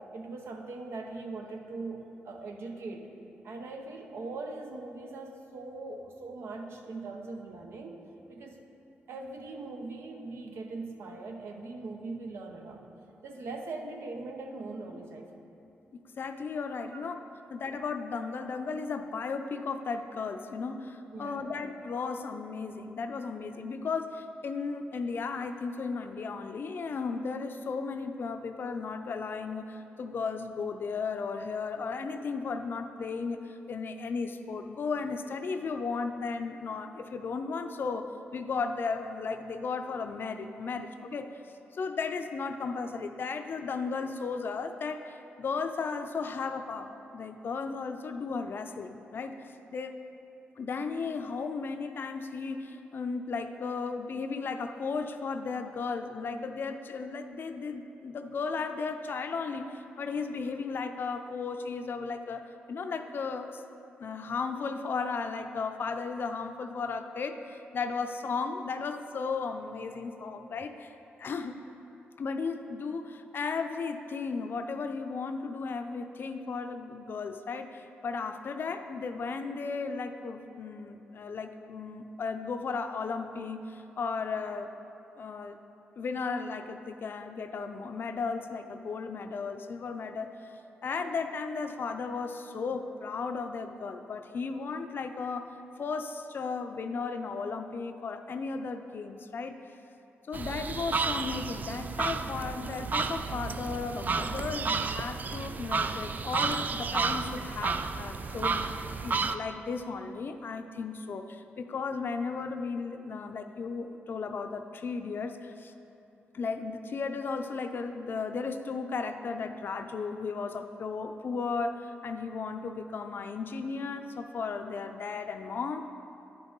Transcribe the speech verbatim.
It was something that he wanted to uh, educate, and I feel all his movies are so so much in terms of learning, because every movie we get inspired, every movie we learn a lot. There's less entertainment and more knowledge, I feel. Exactly, you're right. You know that about Dangal. Dangal is a biopic of that girls. You know, uh, Yeah. that was amazing. That was amazing because in India, I think so. In India only, um, there is so many uh, people are not allowing to girls go there or here or anything for not playing in a- any sport. Go and study if you want, then not. If you don't want, so we got there like they got for a marriage. Marriage, okay. So that is not compulsory. That the Dangal shows us that girls also have a power. The girls also do a wrestling, right? They then he how many times he um, like uh, behaving like a coach for their girls, like their ch- like they, they the girl are their child only, but he's behaving like a coach. He's a, like a you know like uh, s- uh, harmful for a, like a father is a harmful for a kid. That was song, that was so amazing song, right? But he do everything whatever he want to do everything for the girls, right? But after that they when they like mm, uh, like mm, uh, go for a olympic or uh, uh, winner, like they can get a mo- medals like a gold medal, silver medal. At that time their father was so proud of their girl, but he want like a first uh, winner in a olympic or any other games, right? So that was so amazing. That type for that type of father or a mother have to, you know, that all the parents should have. Uh, so like this only, I think so. Because whenever we uh, like you told about the three idiots, like the theater is also like a, the, there is two character that Raju, he was a pro, poor and he want to become an engineer, so for their dad and mom.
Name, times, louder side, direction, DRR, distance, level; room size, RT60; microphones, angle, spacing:
voice 1, 0.1-3.1 3.4-8.0 8.3-8.6 9.1-12.8 13.2-15.5 16.9-17.0 21.1-21.6, right 3 dB, 75° right, 3 dB, 0.8 m, -41 dB
voice 2, 15.9-17.2 17.5-41.3 41.7-50.0 50.6-63.6 64.0-71.6 72.2-84.7 85.1-85.6 86.0-90.5 90.8-95.5 95.8-99.6 100.3-108.6 109.0-115.7 116.3-125.9, left 4 dB, 55° left, 7 dB, 0.5 m, -35 dB
sound 1, 100.3-109.4, right 4 dB, 40° right, 0.3 m, -32 dB
10.5 x 5.4 x 3.9 m, 2.8 s
cardioid pair, 80°, 4 cm